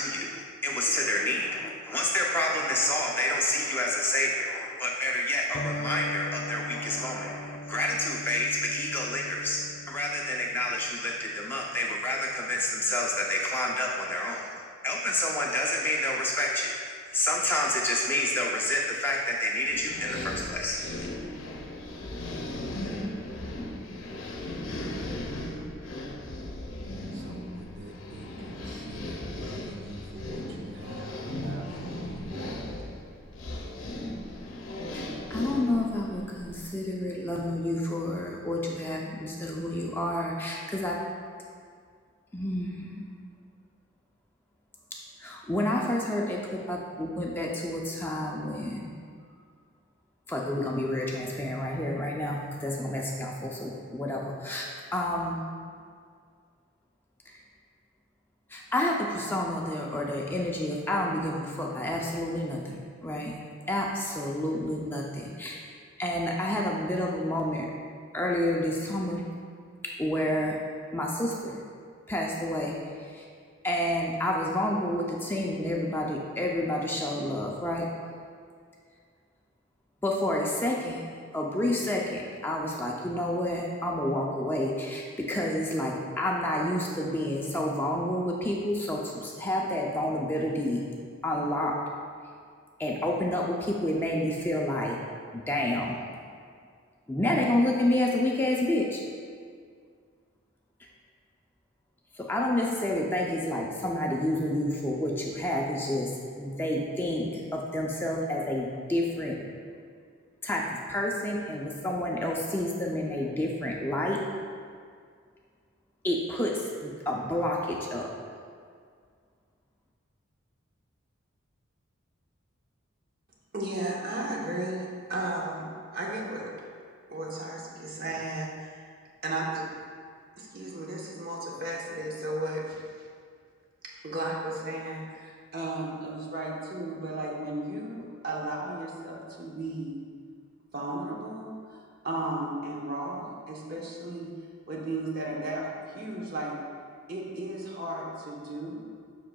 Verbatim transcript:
to you. It was to their need. Once their problem is solved, they don't see you as a savior, but better yet, a reminder of their weakest moment. Gratitude fades, but ego lingers. Rather than acknowledge who lifted them up, they would rather convince themselves that they climbed up on their own. Helping someone doesn't mean they'll respect you. Sometimes it just means they'll resent the fact that they needed you in the first place. I don't know if I would consider it loving you for what you have instead of who you are, because I... Mm, When I first heard that clip, I went back to a time when, fuck it, we're gonna be real transparent right here, right now, because that's my message out for, so whatever. Um, I have the persona there, or the energy of I don't be giving a fuck by absolutely nothing, right? Absolutely nothing. And I had a bit of a moment earlier this summer where my sister passed away. And I was vulnerable with the team, and everybody, everybody showed love, right? But for a second, a brief second, I was like, you know what? I'm gonna walk away, because it's like I'm not used to being so vulnerable with people. So to have that vulnerability unlocked and open up with people, it made me feel like, damn, now they gonna look at me as a weak ass bitch. So I don't necessarily think it's like somebody using you for what you have. It's just they think of themselves as a different type of person, and when someone else sees them in a different light, it puts a blockage up. Yeah, I agree. Um, I get what what Tarsi is saying, and I, excuse me, this is multifaceted. So what Glock was saying, um, it was right too. But like when you allow yourself to be vulnerable, um, and raw, especially with things that are that huge, like it is hard to do.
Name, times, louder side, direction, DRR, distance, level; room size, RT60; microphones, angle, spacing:
voice 1, 0.0-14.4 14.8-16.8 17.1-21.1 34.9-41.0 42.3-43.0 45.2-48.9 50.3-55.4 57.3-57.4 58.5-63.4 63.7-65.6 66.0-67.7 68.1-69.2 69.8-70.6 70.9-71.6 72.1-73.3 73.6-77.9 80.0-81.1 81.3-90.8 91.2-91.8 92.8-95.0 95.3-96.0 97.1-99.0 102.1-109.4 110.4-114.2 116.0-118.1, left 1 dB, 10° left, -2 dB, 0.4 m, -29 dB
Electric guitar, 5.5-13.4, left 1 dB, 45° left, 0.7 m, -40 dB
sound 1, 19.7-36.6, left 1 dB, 80° left, 0.7 m, -37 dB
voice 2, 27.1-32.6, right 1 dB, 60° right, 1 dB, 0.5 m, -44 dB
voice 3, 123.5-126.5 127.1-128.8 129.2-129.6 130.4-133.1 134.0-140.0 140.7-144.3 144.7-146.6 147.1-148.8, right 1 dB, 45° right, -2 dB, 0.9 m, -34 dB
7.5 x 5.9 x 2.3 m, 2.1 s
head